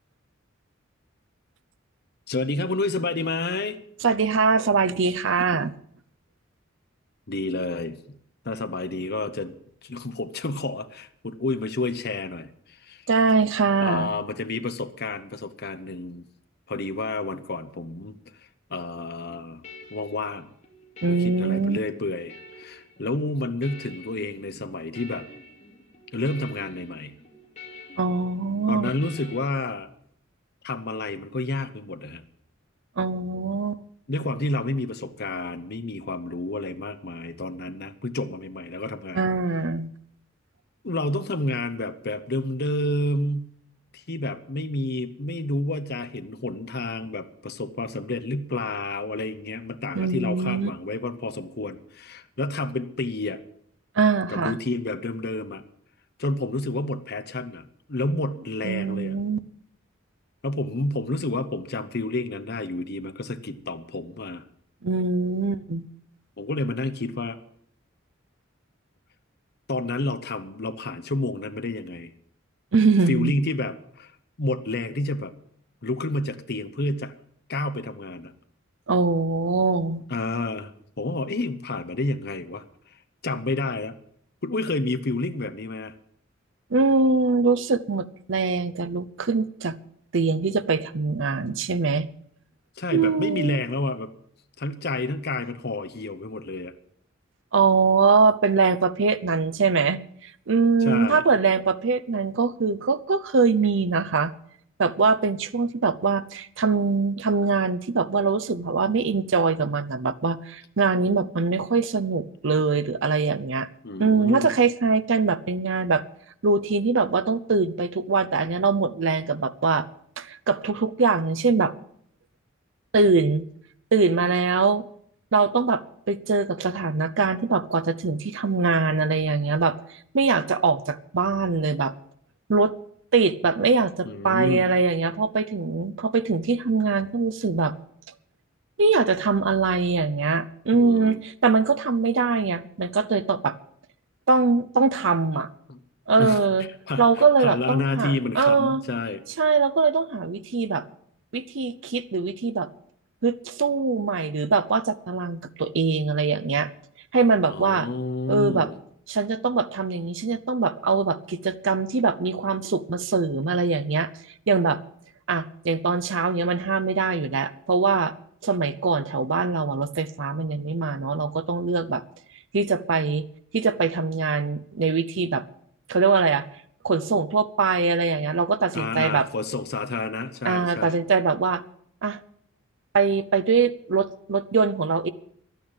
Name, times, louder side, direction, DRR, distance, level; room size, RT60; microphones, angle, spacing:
voice 1, 2.3-3.8 7.3-8.2 8.4-9.5 9.8-13.1 13.8-16.3 16.7-18.2 18.7-19.6 19.9-20.5 21.1-25.3 26.1-27.1 28.7-29.9 30.6-32.2 34.1-39.2 40.8-43.5 43.9-53.4 54.3-55.6 56.2-59.2 60.4-64.4 66.4-67.4 69.7-72.1 73.1-74.1 74.4-75.3 75.8-77.1 77.5-78.3 80.1-80.7 81.0-82.6 83.2-84.0 84.4-85.9 92.8-94.1 94.6-96.7 100.8-101.2 113.8-114.5 134.0-134.6 140.7-141.2 145.7-145.8 146.2-146.4 146.9-147.1 147.4-149.2 157.5-158.8 178.7-181.0, left 2 dB, 55° left, 10 dB, 1.0 m, -29 dB
voice 2, 4.0-5.7 13.1-14.1 21.0-21.8 28.0-28.9 33.0-33.8 39.1-39.9 49.9-50.7 54.0-54.6 58.6-59.4 64.8-65.8 72.7-73.3 78.9-80.0 86.7-89.8 90.1-92.1 92.9-93.6 97.5-104.3 104.8-113.7 114.0-116.0 116.4-119.9 120.2-121.7 122.9-123.5 123.9-124.9 125.3-125.8 126.1-129.8 130.1-131.9 132.5-132.7 133.1-137.7 138.8-143.5 144.3-145.5 146.1-146.7 147.0-148.8 149.4-150.8 151.3-152.7 153.2-156.7 157.1-157.9 158.3-158.7 159.1-164.1 164.5-164.8 165.3-168.1 168.4-172.0 172.5-173.3 173.5-175.4 175.9-176.4 176.8-179.3 180.4-181.6 182.0-182.2 182.9-185.1, right 4 dB, 65° right, 14 dB, 0.7 m, -22 dB
sound 1, 19.0-29.5, left 2 dB, 35° left, 2.6 m, -46 dB
12.0 x 9.3 x 9.0 m, 0.65 s
head